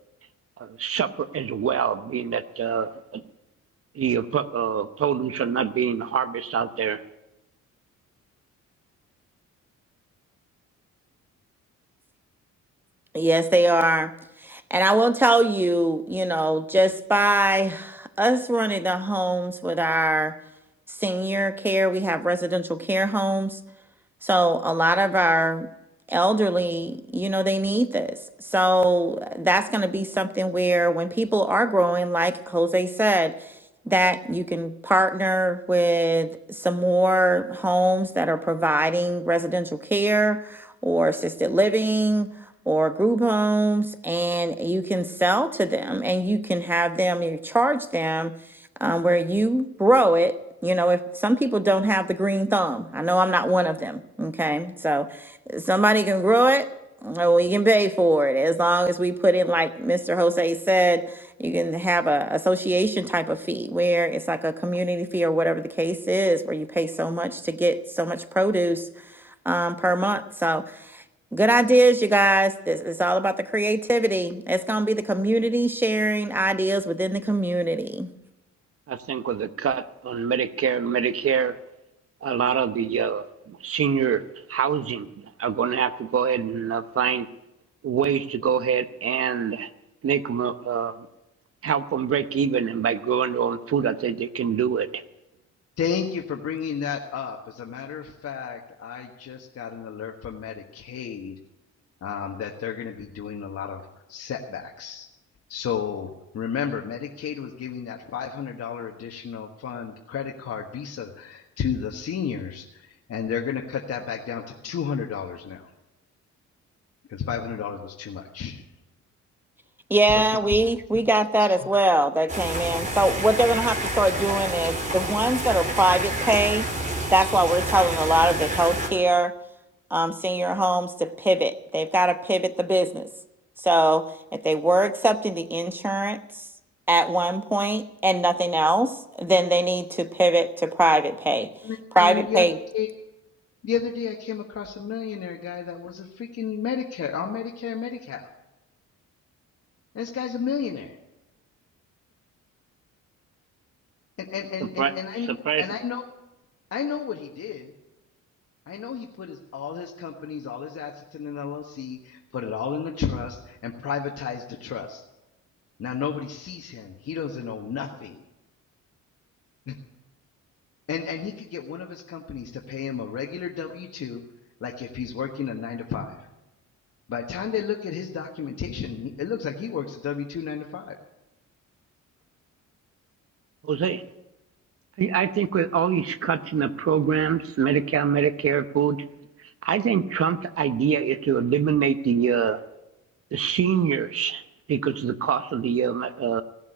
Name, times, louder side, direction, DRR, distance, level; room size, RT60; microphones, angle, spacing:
voice 1, 0.6-3.2 3.9-7.0 78.9-81.5 82.2-84.2 84.5-87.3 87.8-89.7 90.0-91.1 91.6-95.0 154.8-154.9 155.3-155.7 183.6-184.0 185.0-189.0 189.6-192.6 193.3-194.4 194.7-196.4, right 8 dB, 50° right, 14 dB, 0.9 m, -24 dB
voice 2, 13.1-14.1 14.4-20.4 20.9-23.6 24.2-25.7 26.1-33.6 33.8-42.3 42.7-48.3 48.8-50.4 50.6-56.7 57.0-71.0 71.3-78.1 119.9-126.7 127.1-129.3 129.9-133.1 133.6-134.0 134.3-136.5 136.9-141.5 141.9-142.6, right 1 dB, 5° right, 11 dB, 1.0 m, -22 dB
voice 3, 95.8-101.4 102.0-103.8 104.1-105.1 105.5-106.1 106.3-115.7 117.1-118.6 120.1-120.2 121.4-121.7 141.6-142.9 143.6-148.3 149.9-151.0 154.2-156.0 156.7-157.7 158.7-165.0 165.8-168.2 169.7-169.8 170.9-174.2 174.6-176.3 177.1-181.0, left 7 dB, 55° left, 1 dB, 1.5 m, -32 dB
sound 1, 122.3-128.9, right 1 dB, 25° right, 3.9 m, -28 dB
16.5 x 7.3 x 9.8 m, 0.96 s
cardioid pair, 90°, 30 cm